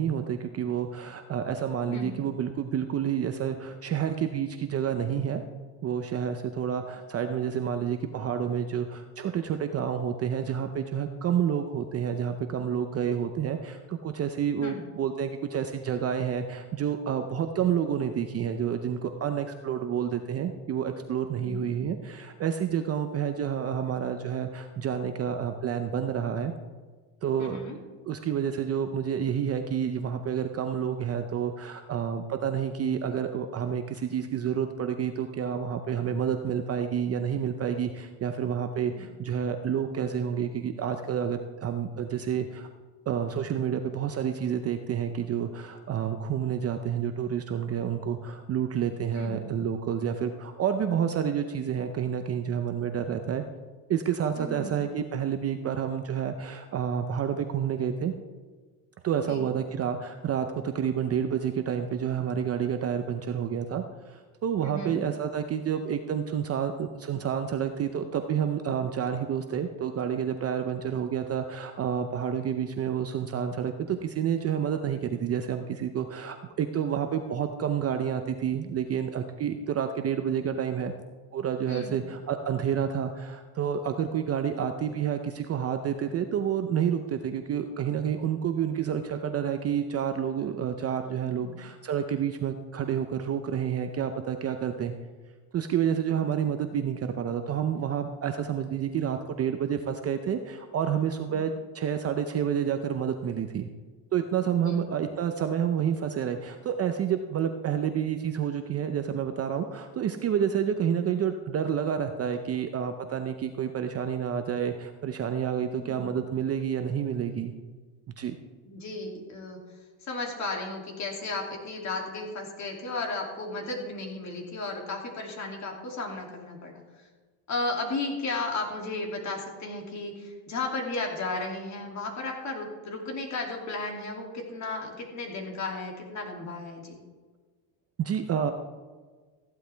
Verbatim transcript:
नहीं होते क्योंकि वो अ, ऐसा मान लीजिए कि हुँ। वो बिल्कुल बिल्कुल ही ऐसा शहर के बीच की जगह नहीं है। वो शहर से थोड़ा साइड में जैसे मान लीजिए कि पहाड़ों में जो छोटे-छोटे गाँव होते हैं जहाँ पे जो है कम लोग होते हैं, जहाँ पे कम लोग गए होते हैं। तो कुछ ऐसी वो हुँ। बोलते हैं कि कुछ ऐसी जगहें हैं जो अ, बहुत कम लोगों ने देखी हैं, जो जिनको अनएक्सप्लोर्ड बोल देते हैं कि वो एक्सप्लोर नहीं हुई हैं। ऐसी जगहों पे है जहाँ हमारा जो है जाने का अ, प्लान बन रहा है। तो हुँ, हुँ। उसकी वजह से जो मुझे यही है कि वहाँ पे अगर कम लोग हैं तो अ, पता नहीं कि अगर अ, हमें किसी चीज़ की ज़रूरत पड़ गई तो क्या वहाँ पे हमें मदद मिल पाएगी या नहीं मिल पाएगी? या फिर वहाँ पे जो है लोग कैसे होंगे? क्योंकि आजकल अगर हम जैसे अ, सोशल मीडिया पे बहुत सारी चीज़ें देखते हैं कि जो अ, घूमने जाते हैं, जो टूरिस्ट उनके उनको लूट लेते हुँ। हैं लोकल्स या फिर और भी बहुत सारी जो चीज़ें हैं, कहीं न कहीं जो है मन में डर रहता है। इसके साथ-साथ ऐसा हुँ। है कि पहले भी एक बार हम जो है अ, पहाड़ों पे घूमने गए थे। तो ऐसा हुआ था जी। कि रा रात को तकरीबन डेढ़ बजे के टाइम पे जो है हमारी गाड़ी का टायर पंक्चर हो गया था। तो हुँ, वहाँ पे हुँ। ऐसा था कि जब एकदम सुनसान सुनसान सड़क थी तो तब भी हम अ, चार ही दोस्त थे। तो गाड़ी का जब टायर पंक्चर हो गया था अ, पहाड़ों के बीच में वो सुनसान सड़क पे तो किसी ने जो है मदद नहीं करी थी। जैसे हम किसी को एक तो वहाँ पे बहुत कम गाड़ियाँ आती थी लेकिन अ, क्योंकि एक तो रात के डेढ़ बजे का टाइम है, पूरा जो है ऐसे हुँ। अ, अंधेरा था। तो अगर कोई गाड़ी आती भी है, किसी को हाथ देते थे तो वो नहीं रुकते थे क्योंकि कहीं न कहीं उनको भी उनकी सुरक्षा का डर है कि चार लोग अ, चार जो है लोग सड़क के बीच में खड़े होकर रोक रहे हैं, क्या पता क्या कर दें? तो उसकी वजह से जो हमारी मदद भी नहीं कर पा रहा था। तो हम वहाँ ऐसा समझ लीजिए कि रात को डेढ़ बजे फँस गए थे और हमें सुबह छह साढ़े छह बजे जाकर मदद मिली थी। तो इतना सम हम अ, इतना समय हम वहीं फँसे रहे। तो ऐसी जब मतलब पहले भी ये चीज़ हो चुकी है जैसा मैं बता रहा हूँ, तो इसकी वजह से जो कहीं न कहीं जो डर लगा रहता है कि अ, पता नहीं कि कोई परेशानी ना आ जाए, परेशानी आ गई तो क्या मदद मिलेगी या नहीं मिलेगी? जी। जी अ, समझ पा रही हूँ कि कैसे आप इतनी रात गए फँस गए थे और आपको मदद भी नहीं मिली थी और काफ़ी परेशानी का आपको सामना करना पड़ा। अ, अभी क्या आप मुझे ये बता सकते हैं कि जहाँ पर भी आप जा रहे हैं, वहाँ पर आपका रुक रुकने का जो प्लान है, वो कितना कितने दिन का है, कितना लंबा है? जी। जी अ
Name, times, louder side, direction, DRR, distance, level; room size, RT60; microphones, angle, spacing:
voice 1, 0.0-5.4 5.8-26.5 27.2-27.8 28.0-42.7 43.1-53.4 53.9-58.1 59.0-80.9 81.3-94.9 95.5-103.7 104.1-117.5 118.2-118.4 138.0-138.5, right 8 dB, 30° right, 7 dB, 0.6 m, -29 dB
voice 2, 21.4-21.7 27.4-27.8 38.9-39.1 49.1-49.5 54.4-54.7 59.2-59.5 64.6-65.0 81.7-82.0 91.2-91.5 101.3-101.4 104.6-104.9 115.7-116.1 118.7-119.6 120.0-127.1 127.5-137.0, left 2 dB, 35° left, 1 dB, 2.7 m, -34 dB
15.0 x 11.0 x 3.4 m, 1.4 s
cardioid pair, 135°, 50 cm